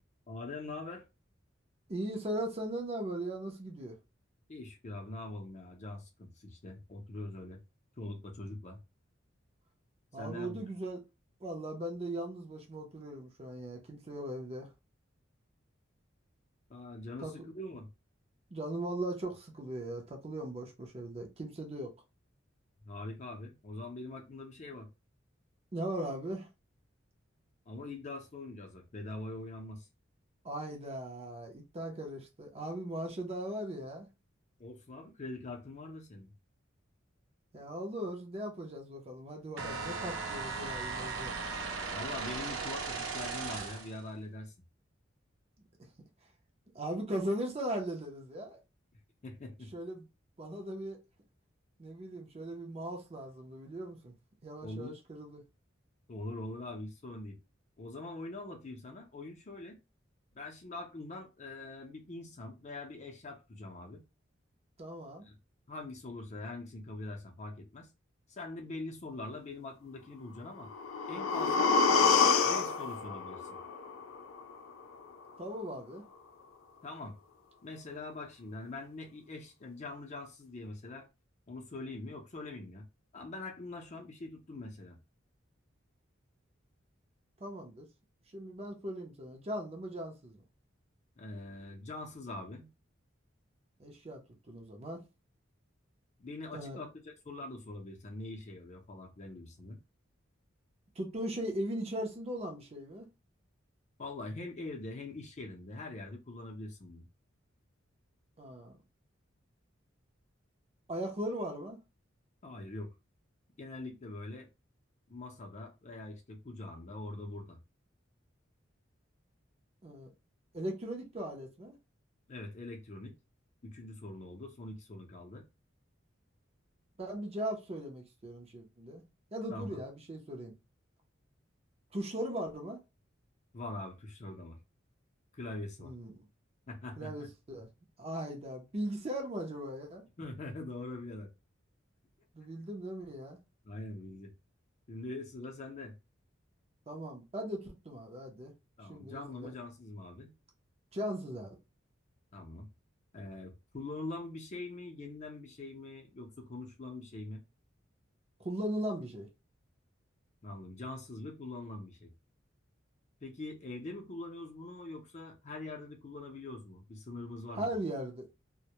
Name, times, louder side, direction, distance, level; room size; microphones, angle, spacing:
voice 1, 0.3-1.1 4.5-7.6 8.0-8.8 10.2-10.7 16.7-17.9 22.8-24.9 27.7-29.9 34.6-36.3 41.9-44.5 49.2-49.7 54.6-55.0 56.1-57.4 57.8-59.8 60.3-64.0 65.2-65.4 65.7-67.9 68.3-70.7 71.1-71.8 72.4-73.6 76.8-77.2 77.6-81.1 81.5-82.9 83.1-85.0 91.2-92.7 96.2-99.8 104.0-107.1 112.4-112.9 113.6-114.5 115.1-117.6 122.3-123.2 123.6-125.5 129.5-129.9 133.5-134.6 135.3-135.9 136.7-137.3 140.2-141.3 143.6-144.3 144.9-145.9 148.8-150.3 152.3-152.7 153.1-157.4 160.4-162.1 163.2-167.7, left 2 dB, 35° left, 0.5 m, -43 dB
voice 2, 1.9-4.0 10.1-11.0 11.4-14.7 17.2-17.3 18.5-21.9 25.7-26.5 30.4-34.1 37.5-41.3 46.7-48.6 49.7-50.0 50.4-51.0 51.8-54.1 54.4-55.4 64.8-65.2 75.4-76.0 87.4-87.9 88.3-90.4 93.8-94.2 94.5-95.0 96.5-96.8 101.0-103.1 108.4-108.8 110.9-111.8 119.8-120.1 120.5-121.8 127.0-129.0 129.3-130.5 131.9-132.8 135.8-136.2 137.0-137.7 138.0-140.0 142.3-143.4 146.9-148.5 148.9-149.5 150.9-151.6 158.4-159.3 167.5-168.3, right 1 dB, 30° right, 0.5 m, -38 dB
sound 1, 39.6-44.0, right 4 dB, 80° right, 0.7 m, -37 dB
sound 2, 70.6-74.6 74.9-75.0, left 5 dB, 90° left, 0.4 m, -28 dB
2.1 x 2.0 x 2.8 m
head